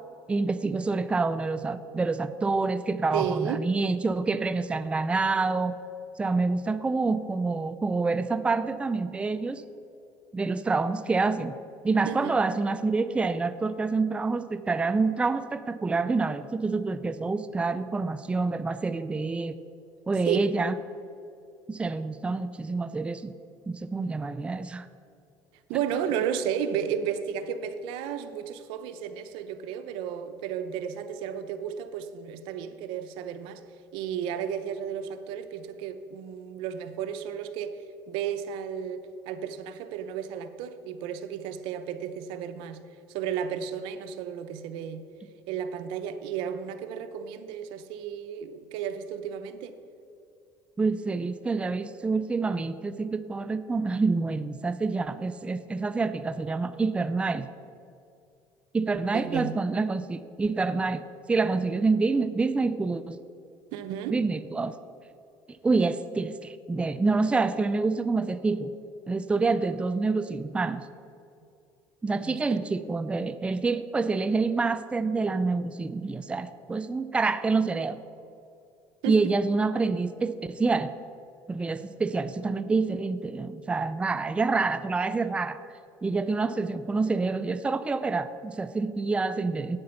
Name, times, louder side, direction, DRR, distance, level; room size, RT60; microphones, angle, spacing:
voice 1, 0.3-5.7 6.2-9.6 10.3-11.5 11.8-19.5 20.1-20.8 21.7-23.3 23.7-24.9 50.8-57.5 58.7-61.0 61.3-63.2 64.1-64.7 65.5-68.7 69.1-70.8 72.0-78.0 79.1-80.9 81.5-85.6 86.0-89.8, right 3 dB, 15° right, 12 dB, 0.4 m, -27 dB
voice 2, 3.1-3.6 12.0-12.4 20.3-20.4 25.7-33.6 33.9-37.8 38.1-42.8 43.1-45.1 45.5-49.7 59.1-59.6 63.7-64.2 72.2-72.6 79.0-79.2, right 8 dB, 80° right, 10 dB, 0.8 m, -33 dB
8.9 x 8.8 x 7.0 m, 2.5 s
cardioid pair, 110°, 8 cm